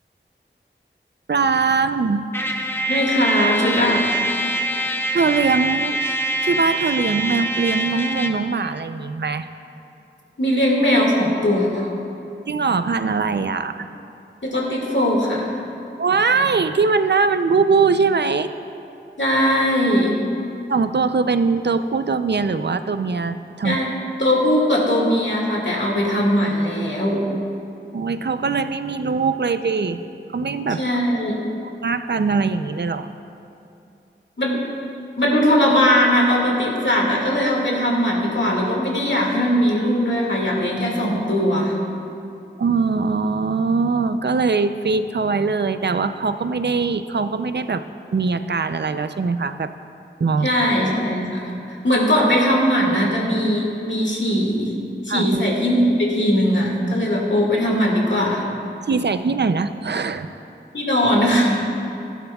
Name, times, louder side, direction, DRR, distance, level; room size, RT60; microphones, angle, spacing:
voice 1, 1.3-2.3 5.1-6.0 6.4-9.5 12.5-13.9 16.0-18.5 20.7-23.8 27.9-30.0 30.3-30.9 31.8-33.1 42.6-47.9 48.1-49.7 50.2-50.5 55.1-55.4 58.9-60.3, right 4 dB, 60° right, 10 dB, 0.5 m, -21 dB
Trumpet, 2.3-8.5, right 1 dB, 10° left, 0.7 m, -24 dB
voice 2, 2.9-4.0 10.4-11.9 14.4-15.6 19.2-20.2 23.6-23.9 24.2-27.2 30.8-31.3 34.4-34.6 35.2-41.8 50.4-54.7 55.0-58.4 60.7-61.6, equal, 70° left, -2 dB, 2.1 m, -19 dB
16.0 x 11.0 x 2.3 m, 2.7 s
wide cardioid pair, 50°, 20 cm